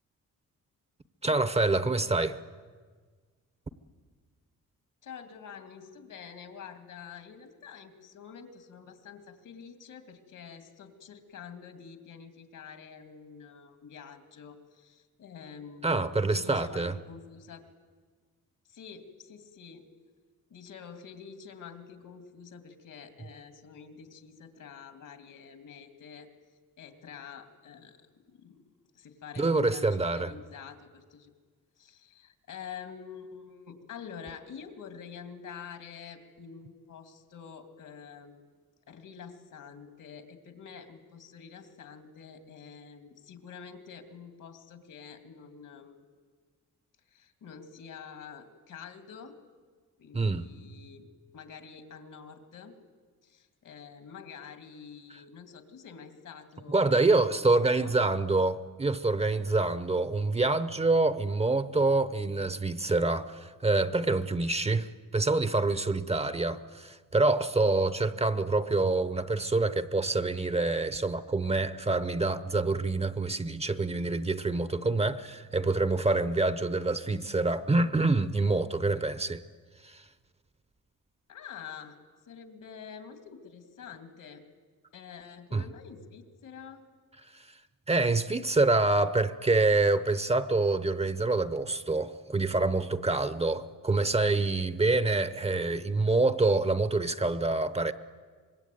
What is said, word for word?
Ciao Raffaella, come stai? Ciao Giovanni, sto bene. Guarda, in realtà in questo momento sono abbastanza felice perché sto cercando di pianificare un, un viaggio. Ah, per Ehm, dicevo l'estate? anche confusa. Sì, sì, sì, dicevo felice ma anche confusa perché eh, sono indecisa tra varie mete e tra ehm, se fare Dove un vorresti viaggio andare? organizzato, partecipare. Ehm, allora, io vorrei andare in un posto ehm, rilassante e per me un posto rilassante è sicuramente un posto che non, ehm, non sia caldo, Mm. quindi magari a nord, eh, magari, non so, tu sei mai Guarda, stato io sto in Italia? organizzando, io sto organizzando un viaggio in moto in Svizzera. Eh, perché non ti unisci? Pensavo di farlo in solitaria, però sto cercando proprio una persona che possa venire, insomma, con me, farmi da zavorrina, come si dice, quindi venire dietro in moto con me e potremo fare un viaggio della Svizzera in moto, che ne pensi? Ah, sarebbe molto interessante. Eh, come mai in Svizzera? Eh, in Svizzera perché ho pensato di organizzarlo ad agosto, quindi farà molto caldo. Come sai bene, eh, in moto la moto riscalda parecchio.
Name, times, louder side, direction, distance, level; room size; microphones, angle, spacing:
voice 1, 1.2-2.4 15.8-17.0 29.4-30.3 50.1-50.5 56.7-79.4 79.8-80.0 85.5-85.6 87.3-87.6 87.9-97.9, right 3 dB, 20° right, 0.8 m, -26 dB
voice 2, 5.0-17.6 18.7-19.9 20.5-26.3 26.8-28.0 28.3-28.7 28.9-31.3 31.8-38.6 38.9-46.0 47.1-49.4 50.0-51.1 51.3-52.7 53.2-57.9 81.3-81.9 82.3-84.4 84.9-86.9 95.5-95.9, left 6 dB, 75° left, 2.7 m, -47 dB
25.0 x 22.0 x 9.3 m
wide cardioid pair, 140°, 32 cm